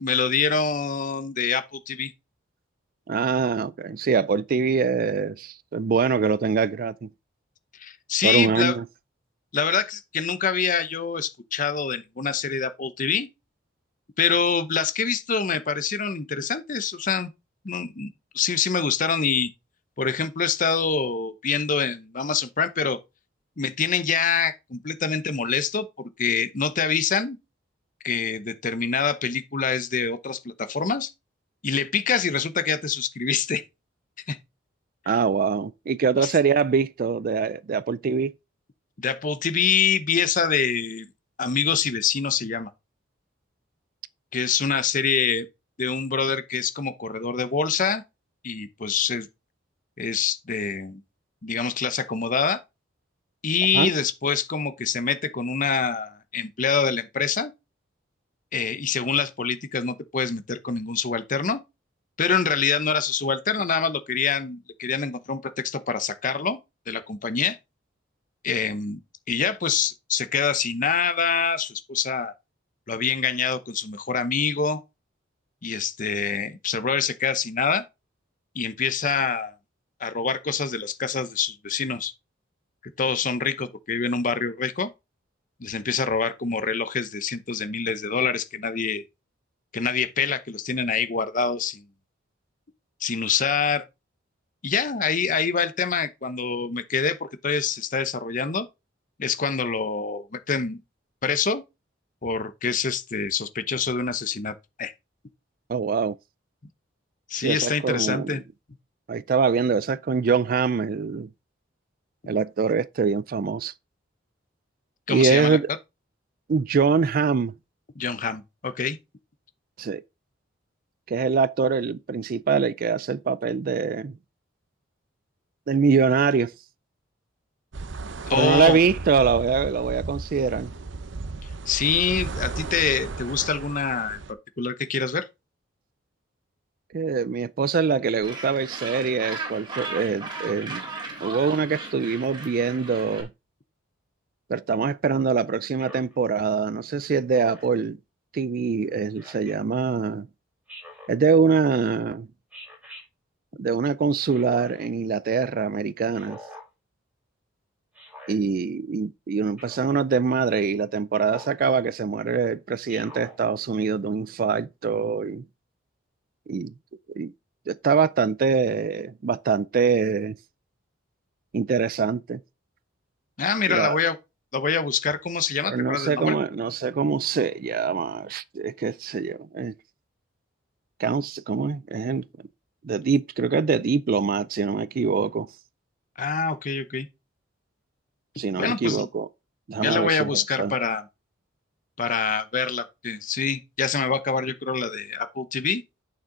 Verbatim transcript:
Me lo dieron de Apple T V. Ah, ok. Sí, Apple T V es, es bueno que lo tengas gratis. Sí, la, la verdad es que nunca había yo escuchado de ninguna serie de Apple T V, pero las que he visto me parecieron interesantes. O sea, no, sí, sí me gustaron y, por ejemplo, he estado viendo en Amazon Prime, pero me tienen ya completamente molesto porque no te avisan que determinada película es de otras plataformas y le picas y resulta que ya te suscribiste. Ah, wow. ¿Y qué otra serie has visto de, de Apple T V? De Apple T V vi esa de Amigos y Vecinos se llama, que es una serie de un brother que es como corredor de bolsa y pues es, es de, digamos, clase acomodada y Ajá. después como que se mete con una empleada de la empresa. Eh, y según las políticas no te puedes meter con ningún subalterno, pero en realidad no era su subalterno, nada más lo querían, le querían encontrar un pretexto para sacarlo de la compañía, eh, y ya pues se queda sin nada, su esposa lo había engañado con su mejor amigo, y este, pues el brother se queda sin nada, y empieza a robar cosas de las casas de sus vecinos, que todos son ricos porque viven en un barrio rico. Les empieza a robar como relojes de cientos de miles de dólares que nadie, que nadie pela, que los tienen ahí guardados sin, sin usar. Y ya, ahí, ahí va el tema. Cuando me quedé, porque todavía se está desarrollando, es cuando lo meten preso porque es este sospechoso de un asesinato. Eh. Oh, wow. Sí, sí está interesante. Con, ahí estaba viendo, esa es con Jon Hamm, el, el actor este bien famoso. ¿Cómo y se llama el actor? Jon Hamm. Jon Hamm, ok. Sí. Que es el actor, el principal, el que hace el papel de del millonario. Oh. No lo he visto, lo voy a, lo voy a considerar. Sí, ¿a ti te, te gusta alguna en particular que quieras ver? Que mi esposa es la que le gusta ver series. Cual fue, eh, eh, hubo una que estuvimos viendo, pero estamos esperando la próxima temporada. No sé si es de Apple T V. Eh, se llama... Es de una... De una consular en Inglaterra, americana. Y, y, y empiezan unos desmadres y la temporada se acaba que se muere el presidente de Estados Unidos de un infarto. Y, y, y está bastante... Bastante interesante. Ah, mira, ya. la voy a... Lo voy a buscar. ¿Cómo se llama? No sé cómo, no sé cómo se llama. Es que se llama. Es, ¿Cómo es? Es el, The Deep, creo que es The Diplomat, si no me equivoco. Ah, ok, ok. Si no bueno, me equivoco. Pues, ya la voy a buscar para, para verla. Sí, ya se me va a acabar, yo creo, la de Apple T V.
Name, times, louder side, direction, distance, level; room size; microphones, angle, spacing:
voice 1, 0.0-2.1 7.8-8.8 9.5-13.3 14.2-17.3 17.6-18.1 18.3-19.5 20.0-23.0 23.6-27.4 28.0-31.1 31.6-33.6 34.3-34.4 36.2-36.3 39.0-41.1 41.4-42.7 44.3-45.5 45.8-48.0 48.4-49.3 50.0-51.0 51.4-52.6 53.4-57.5 58.5-61.6 62.2-66.6 66.9-67.6 68.4-69.0 69.3-72.3 72.9-74.8 75.6-77.8 78.5-79.5 80.0-82.1 83.0-84.9 85.6-89.0 89.7-91.8 93.0-93.8 94.6-98.7 99.2-100.8 101.2-101.6 102.2-104.9 107.3-108.4 115.1-115.6 118.0-119.0 128.3-128.8 131.7-134.2 134.6-135.3 173.4-174.2 174.5-176.4 186.2-187.1 188.5-189.1 189.8-191.0 192.0-195.8, left 6 dB, 45° left, 0.8 m, -25 dB
voice 2, 3.1-7.1 8.2-8.8 35.1-38.3 53.7-53.9 105.7-106.2 107.3-108.3 109.1-111.3 112.3-113.7 115.1-115.7 116.5-117.5 119.8-120.0 121.1-124.2 125.7-126.5 128.3-130.7 136.9-140.8 141.2-143.3 144.5-148.0 148.3-150.3 151.1-152.3 153.6-156.4 158.3-165.4 166.5-166.7 167.2-167.3 167.7-170.4 171.5-172.4 173.7-174.0 175.7-179.7 181.0-182.2 182.8-185.5 188.4-189.3 189.7-190.7, right 5 dB, 50° right, 0.4 m, -24 dB
sound 1, 127.7-134.3, right 3 dB, 75° right, 0.7 m, -35 dB
Gull seagull, 138.2-143.2, right 3 dB, 25° right, 3.2 m, -36 dB
Speech synthesizer, 145.8-146.2 147.3-147.8 149.2-149.5 150.7-151.1 152.5-153.0 154.3-154.9 156.1-156.7 157.9-158.4 159.6-159.9 161.2-161.6 162.9-163.4, equal, 10° right, 5.8 m, -43 dB
8.7 x 6.6 x 3.8 m
head